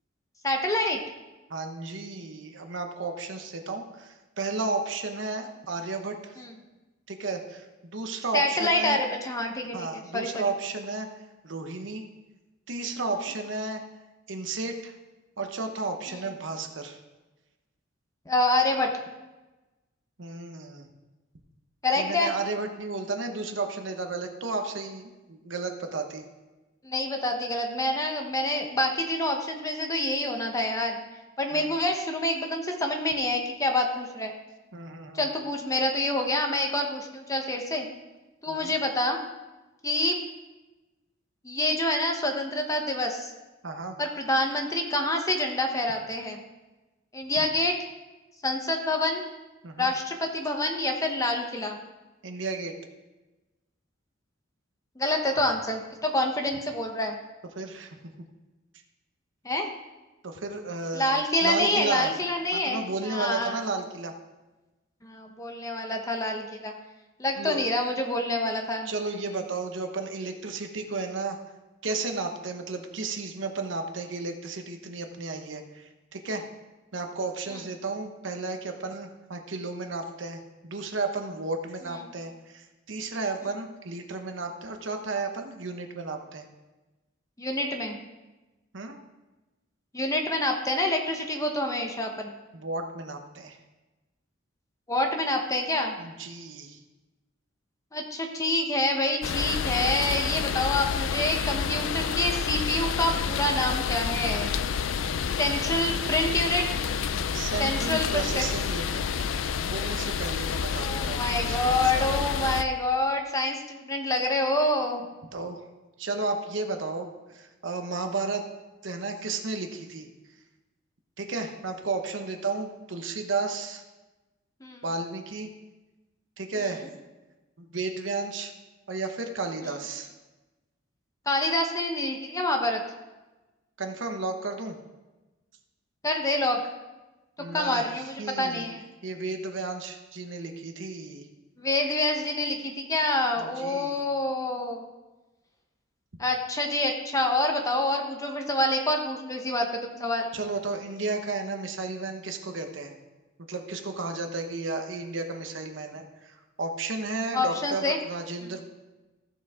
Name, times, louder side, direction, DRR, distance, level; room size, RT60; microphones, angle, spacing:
voice 1, 0.4-1.0 6.4-6.5 8.3-10.3 16.1-16.2 18.3-18.9 21.8-22.3 26.8-31.0 31.4-34.3 35.1-37.9 38.4-39.2 39.8-40.2 41.4-43.3 44.0-46.4 47.1-47.8 48.4-49.2 49.8-51.8 55.0-57.2 59.4-59.7 60.9-63.6 65.0-66.7 67.2-68.9 87.4-88.0 89.9-92.3 94.9-95.9 97.9-104.5 105.4-106.8 107.6-108.4 110.8-115.0 124.6-124.8 126.6-126.7 131.3-132.8 136.0-136.6 137.5-138.8 141.6-144.8 146.2-150.3 157.3-158.0, left 1 dB, 15° left, 3 dB, 1.0 m, -27 dB
voice 2, 1.5-6.4 7.1-9.0 9.7-11.1 11.4-12.0 12.7-13.8 14.3-14.9 15.4-17.0 20.2-20.9 22.0-26.2 31.5-31.7 34.7-35.3 38.5-38.8 43.6-44.0 49.6-49.9 52.2-52.7 57.6-58.1 60.2-61.1 61.4-62.1 62.5-64.1 67.4-67.6 68.9-71.4 71.8-76.4 76.9-86.5 88.7-88.9 92.5-93.6 96.0-96.8 107.3-109.0 109.6-112.0 115.3-115.6 116.0-118.4 118.8-120.1 121.2-123.8 124.8-125.5 126.4-126.8 127.6-128.5 128.9-130.1 133.8-134.8 137.4-137.9 138.2-138.7 139.0-141.3 143.4-144.1 150.3-152.9 153.5-158.6, right 3 dB, 70° right, 5 dB, 1.0 m, -33 dB
sound 1, 99.2-112.6, left 7 dB, 80° left, 0.4 m, -29 dB
14.5 x 7.0 x 3.7 m, 1.1 s
head